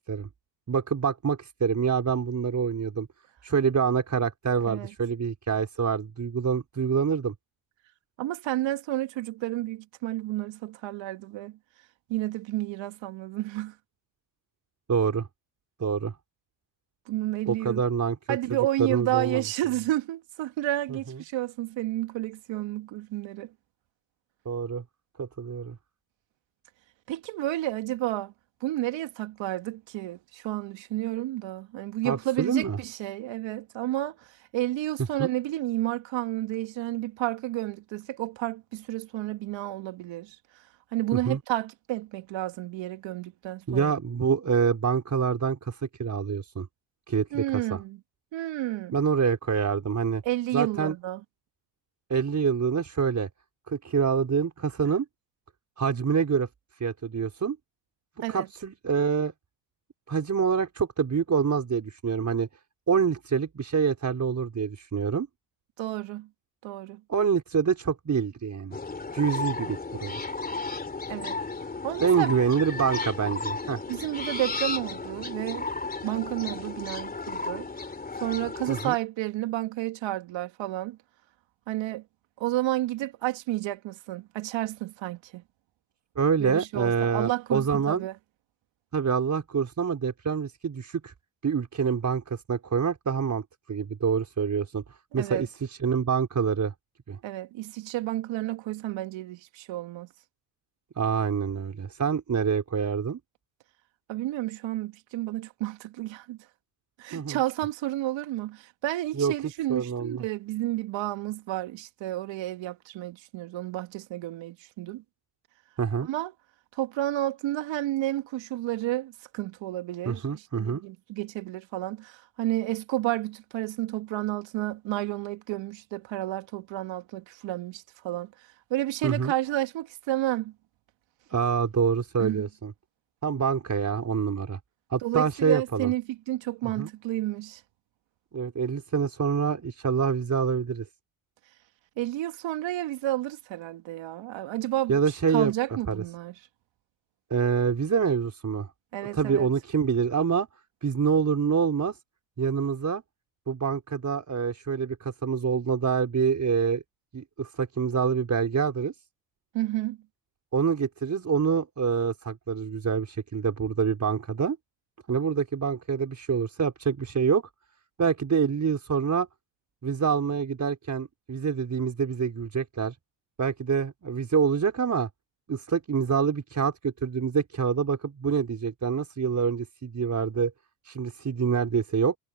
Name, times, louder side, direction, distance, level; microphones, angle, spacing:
voice 1, 0.7-3.1 3.4-7.3 14.9-15.3 15.8-16.1 17.4-18.4 18.8-19.4 24.4-24.8 25.2-25.8 32.0-32.8 35.2-35.3 41.2-41.4 43.7-46.7 47.1-47.8 48.9-50.2 50.5-50.9 52.1-53.3 53.7-55.0 55.8-56.5 56.8-57.6 58.3-59.3 60.1-62.5 62.9-65.3 67.1-68.8 69.1-70.3 72.0-73.8 78.7-79.0 86.1-88.1 88.9-91.1 91.4-93.4 93.7-94.8 95.1-96.7 97.1-97.2 101.0-103.2 107.1-107.4 109.1-109.3 109.7-110.2 115.8-116.1 120.0-120.8 129.0-129.3 131.3-132.7 133.2-134.6 134.9-135.9 136.8-136.9 138.3-140.8 144.9-145.5 145.9-146.0 147.3-148.7 149.1-150.5 150.8-152.0 152.4-153.0 153.5-156.8 157.1-158.9 160.5-164.6 165.1-167.4 168.0-169.3 169.8-172.9 173.4-175.1 175.5-180.5 180.8-182.2, right 6 dB, 35° right, 5.1 m, -26 dB
voice 2, 8.2-11.6 12.1-13.7 17.1-17.8 18.3-23.5 27.1-28.3 28.6-34.2 34.5-40.4 40.9-43.9 47.3-48.0 48.3-48.9 50.2-51.2 58.2-58.5 65.8-66.3 66.6-67.0 71.1-71.4 71.8-72.3 73.9-75.7 76.0-77.7 78.2-81.0 81.7-82.0 82.4-85.4 86.4-88.2 95.1-95.4 97.2-100.1 104.1-106.4 107.0-115.0 116.0-116.3 116.8-128.3 128.7-130.5 132.2-132.5 135.0-137.6 142.0-144.9 145.3-146.3 148.9-149.5 159.5-160.0, right 15 dB, 60° right, 2.5 m, -31 dB
sound 1, 68.7-79.0, left 3 dB, 15° left, 3.7 m, -34 dB
hypercardioid pair, 65°, 50 cm